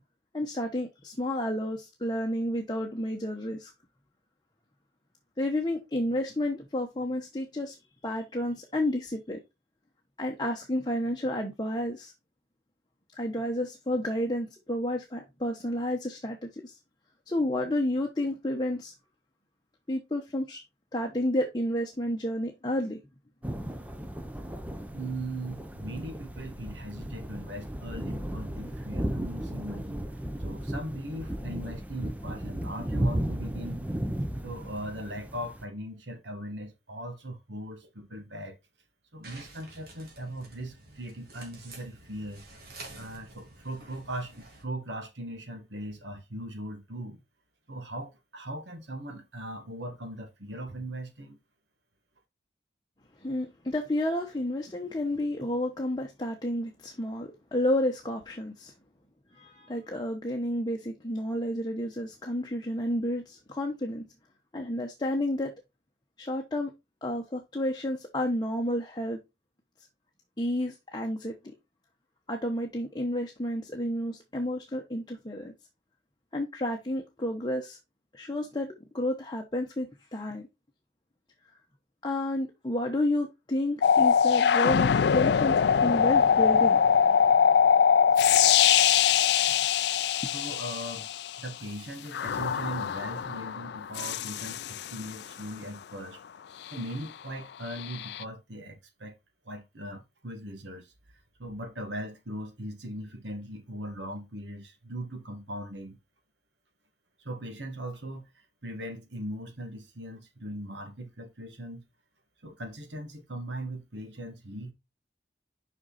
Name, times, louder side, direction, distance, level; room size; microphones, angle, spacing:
voice 1, 0.3-3.7 5.4-7.8 8.0-9.4 10.2-12.1 13.1-16.8 17.3-18.9 19.9-20.6 20.9-23.0 53.2-58.7 59.3-64.1 64.5-65.5 66.2-66.7 67.0-69.2 70.4-71.4 72.3-75.5 76.3-77.8 78.1-80.5 82.0-86.8, left 1 dB, 25° left, 1.0 m, -31 dB
sound 1, 23.4-35.6, right 1 dB, 10° right, 0.7 m, -35 dB
voice 2, 24.9-33.9 34.4-38.6 39.1-42.5 43.0-47.2 47.7-51.4 89.5-89.6 90.3-91.1 91.4-96.2 96.7-99.1 99.4-100.9 101.4-106.0 107.2-108.2 108.6-111.8 112.4-114.7, right 1 dB, 75° right, 1.8 m, -39 dB
sound 2, 39.2-44.6, right 2 dB, 55° right, 2.8 m, -49 dB
Space Woosh, 83.8-91.4 92.1-95.1 97.8-98.2, left 7 dB, 65° left, 0.3 m, -23 dB
6.0 x 5.3 x 4.0 m
head